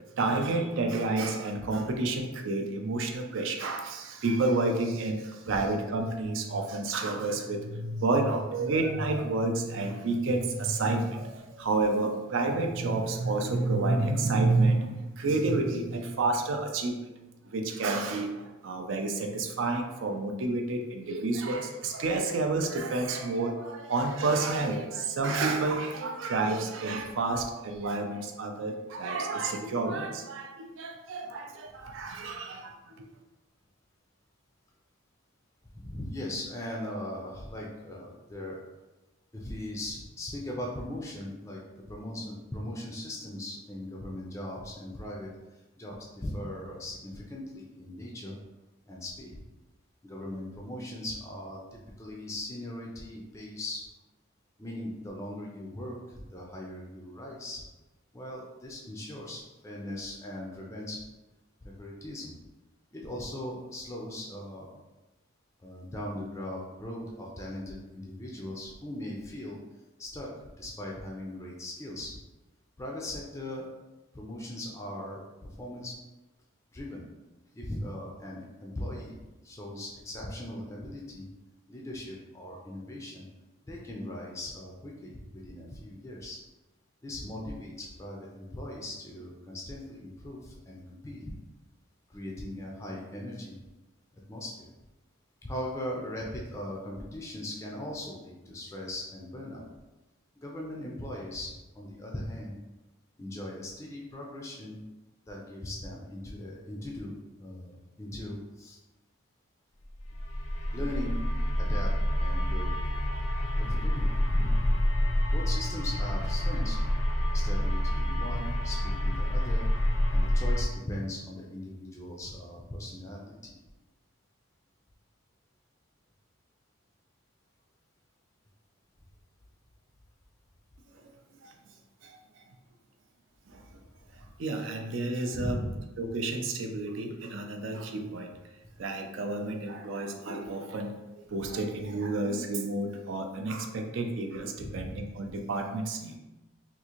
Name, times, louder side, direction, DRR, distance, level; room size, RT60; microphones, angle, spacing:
voice 1, 0.2-17.0 17.4-33.0 131.0-131.1 131.4-131.5 132.0-132.2 133.5-133.6 134.4-135.6 136.0-138.3 138.8-140.9 141.3-146.2, right 3 dB, 65° right, 4 dB, 0.4 m, -30 dB
voice 2, 35.7-38.6 39.3-41.6 41.9-48.4 48.9-49.3 50.0-53.9 54.6-57.6 58.1-61.0 61.6-62.4 62.9-64.8 65.6-69.6 70.0-72.2 72.8-73.7 74.1-75.9 76.7-77.0 77.5-79.2 79.4-81.3 81.7-83.2 83.7-86.4 87.0-91.2 92.1-93.6 94.3-94.7 95.4-99.7 100.4-102.6 103.2-104.8 105.3-108.8 110.7-111.2 111.6-111.9 112.2-112.7 113.6-114.8 115.3-116.8 117.3-119.7 120.1-123.5 135.3-135.8 144.6-145.0, left 1 dB, 15° left, -2 dB, 0.4 m, -39 dB
sound 1, 110.0-120.6, equal, 65° left, 0.5 m, -27 dB
3.6 x 2.4 x 2.9 m, 1.1 s
head